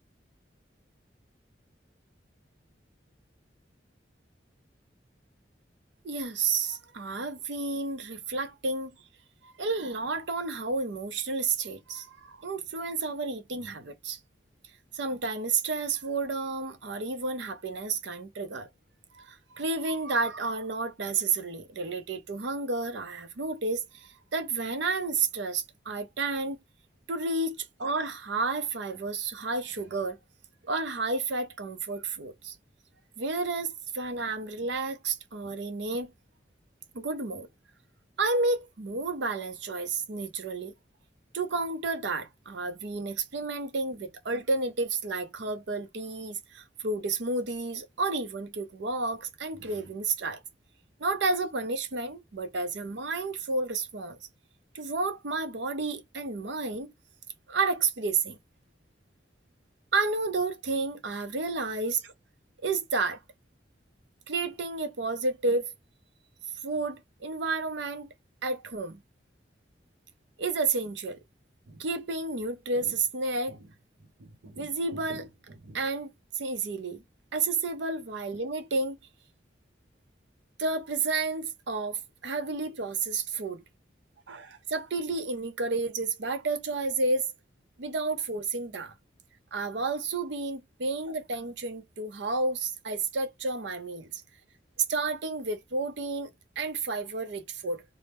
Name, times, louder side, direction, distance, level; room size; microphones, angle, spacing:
voice 1, 6.0-8.9 9.4-14.2 14.9-18.7 19.1-26.6 27.1-30.2 30.6-32.6 33.2-36.1 36.9-37.5 38.2-40.7 41.3-50.4 51.0-54.2 54.7-56.9 57.5-58.4 59.9-62.1 62.6-63.2 64.3-65.7 66.6-68.1 68.4-69.0 70.4-71.2 71.7-73.7 74.2-77.0 77.3-79.0 80.6-83.6 84.3-87.3 87.8-88.9 89.5-94.2 94.9-96.3 96.6-97.8, right 3 dB, 75° right, 0.6 m, -31 dB
4.1 x 2.0 x 3.4 m
head